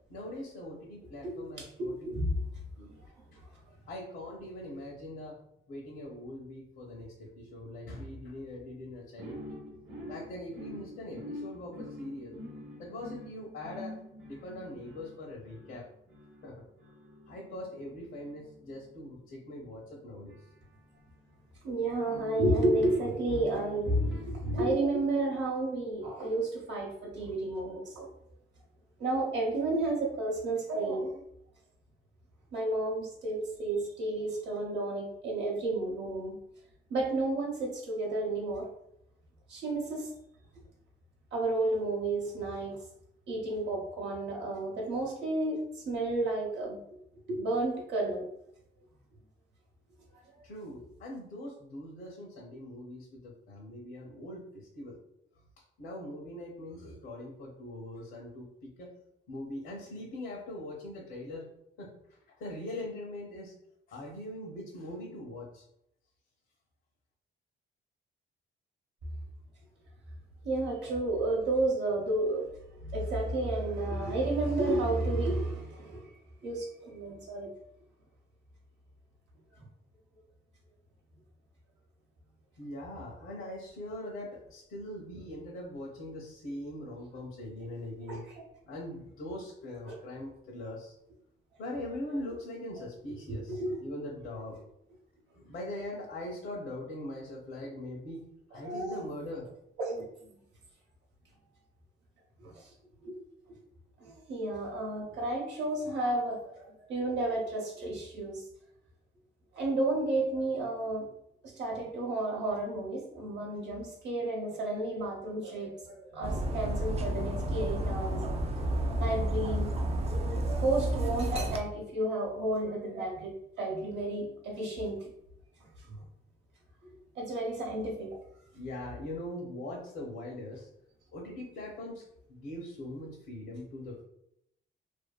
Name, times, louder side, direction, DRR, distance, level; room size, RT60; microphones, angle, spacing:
voice 1, 0.1-2.1 2.8-2.9 3.9-5.4 5.7-9.4 10.1-12.4 12.8-14.0 14.3-15.9 16.4-16.6 17.3-20.3 50.4-55.0 55.8-58.9 59.3-61.4 61.8-61.9 62.3-63.5 63.9-65.6 82.6-88.2 88.7-90.9 91.6-94.6 95.3-98.2 98.5-99.5 128.5-130.7 131.1-132.0 132.3-134.0, left 1 dB, 70° left, -1 dB, 0.7 m, -42 dB
voice 2, 1.2-2.3 21.6-24.0 24.3-28.1 29.0-31.2 32.5-36.4 36.9-38.7 39.5-40.1 41.3-42.8 43.3-46.8 47.3-48.3 70.4-72.4 72.8-76.1 76.4-77.5 88.1-88.4 89.9-90.0 93.3-93.8 98.5-99.0 99.8-100.0 102.4-102.7 103.0-103.1 104.0-108.4 109.5-111.1 111.4-118.2 118.8-119.7 120.0-123.3 123.6-125.1 127.2-128.2, right 2 dB, 65° right, -2 dB, 0.7 m, -32 dB
sound 1, 9.2-21.3 22.1-24.7, left 1 dB, 90° right, 1.0 m, -46 dB
Dog, 116.2-121.6, right 1 dB, 30° right, 0.4 m, -31 dB
2.6 x 2.4 x 2.2 m, 0.75 s
cardioid pair, 90°, 20 cm